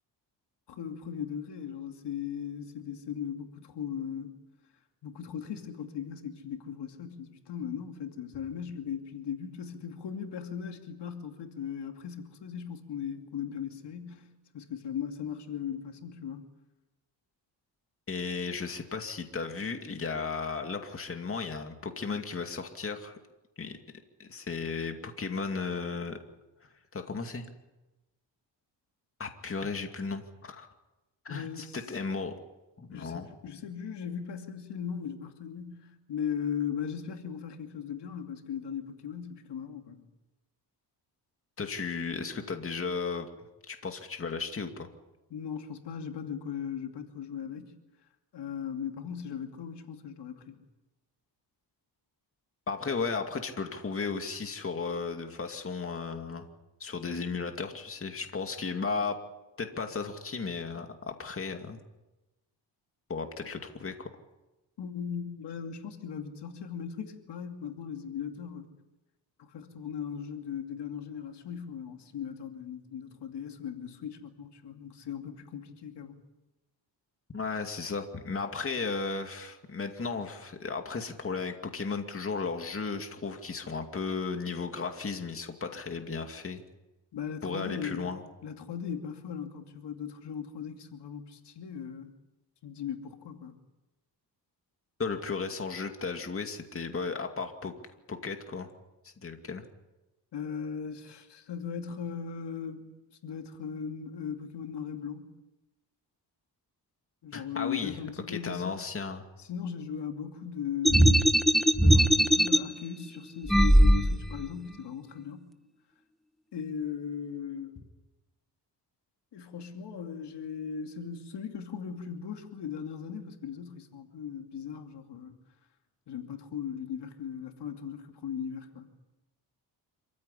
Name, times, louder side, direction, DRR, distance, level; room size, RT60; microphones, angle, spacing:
voice 1, 0.7-4.4 5.0-14.3 14.5-16.4 31.3-31.8 32.9-40.0 45.3-47.7 48.3-50.6 64.8-68.7 69.4-76.2 87.1-88.1 88.4-92.1 92.6-93.6 100.3-102.8 103.2-105.3 107.2-108.8 109.4-111.3 111.8-115.5 116.5-117.8 119.3-125.4 126.1-128.9, left 7 dB, 75° left, 5 dB, 2.7 m, -38 dB
voice 2, 18.1-23.2 23.6-23.8 24.2-26.2 26.9-27.4 29.2-30.7 31.2-32.3 32.8-33.3 41.6-43.3 43.7-44.9 52.7-56.5 56.8-59.2 59.6-61.8 63.1-64.1 77.3-86.6 87.4-88.2 95.0-97.7 98.1-98.7 99.0-99.6 107.3-108.0 108.3-109.2, left 4 dB, 30° left, 5 dB, 2.4 m, -35 dB
sound 1, 110.8-112.6 113.5-114.4, equal, ahead, 1.2 m, -20 dB
27.0 x 15.5 x 10.0 m, 1.0 s
cardioid pair, 105°, 42 cm